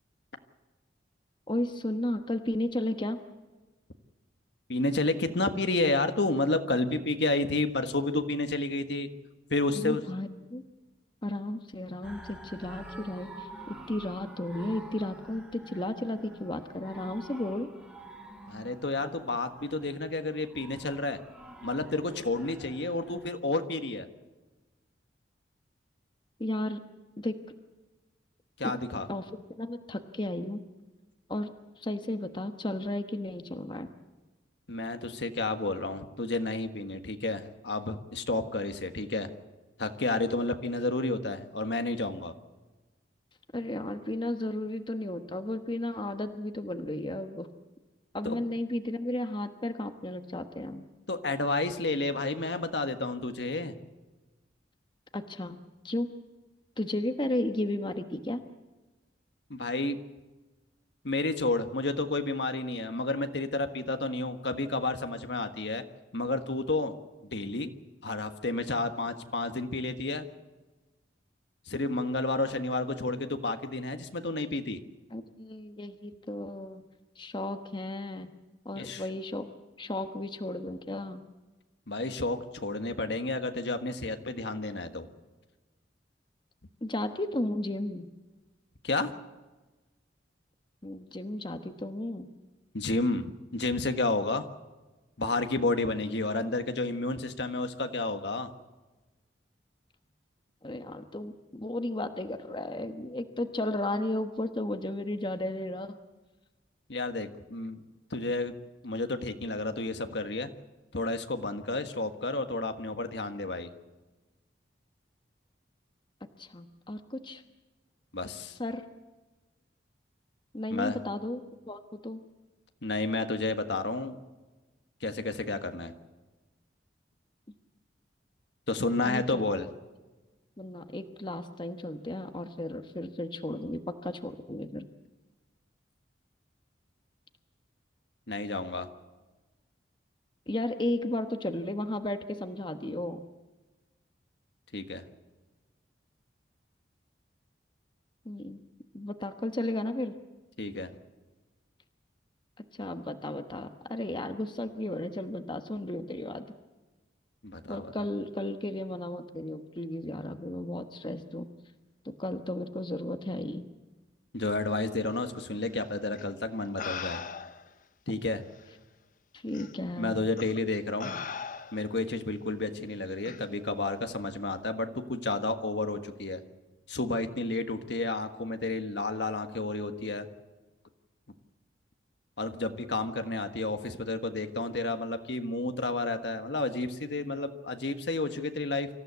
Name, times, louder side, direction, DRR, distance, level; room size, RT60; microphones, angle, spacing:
voice 1, 1.5-3.2 9.7-10.6 11.2-17.7 26.4-26.8 27.2-27.4 29.1-29.3 29.6-30.6 31.3-31.5 31.8-33.9 43.5-47.5 48.1-50.8 55.1-55.6 55.8-56.1 56.8-58.4 75.1-76.8 77.2-78.3 78.6-79.5 79.8-81.2 86.8-88.1 90.8-92.3 100.6-106.0 116.4-117.4 118.6-118.8 120.5-122.2 129.0-129.6 130.6-134.9 140.5-143.2 148.2-148.6 148.9-150.1 152.8-156.4 157.7-161.5 162.0-163.6 169.3-170.1, left 1 dB, 25° left, 7 dB, 1.2 m, -34 dB
voice 2, 4.7-9.1 9.5-10.0 18.5-21.2 21.6-24.1 28.6-29.1 34.7-39.3 39.8-42.3 48.2-48.4 51.1-53.7 59.5-60.0 61.0-65.8 66.1-66.9 67.3-67.7 68.0-70.3 71.7-74.8 78.7-79.0 81.9-85.1 88.8-89.1 92.7-94.5 95.2-98.5 106.9-107.8 108.1-108.5 108.8-110.5 110.9-113.7 118.1-118.6 120.7-121.0 122.8-124.2 125.0-125.9 128.7-129.7 138.3-138.9 144.7-145.0 150.6-150.9 157.4-157.9 164.3-167.2 168.1-168.4 170.0-171.1 171.7-176.4 176.9-180.3 182.4-188.9, left 2 dB, 70° left, 8 dB, 1.5 m, -31 dB
sound 1, 12.0-23.3, right 1 dB, 5° right, 2.7 m, -48 dB
sound 2, 166.1-166.3 166.8-167.7 168.6-168.7 169.5-169.7 170.4-170.6 171.0-172.0 173.3-173.5, left 6 dB, 50° left, 0.7 m, -39 dB
25.0 x 14.5 x 8.2 m, 1.2 s
head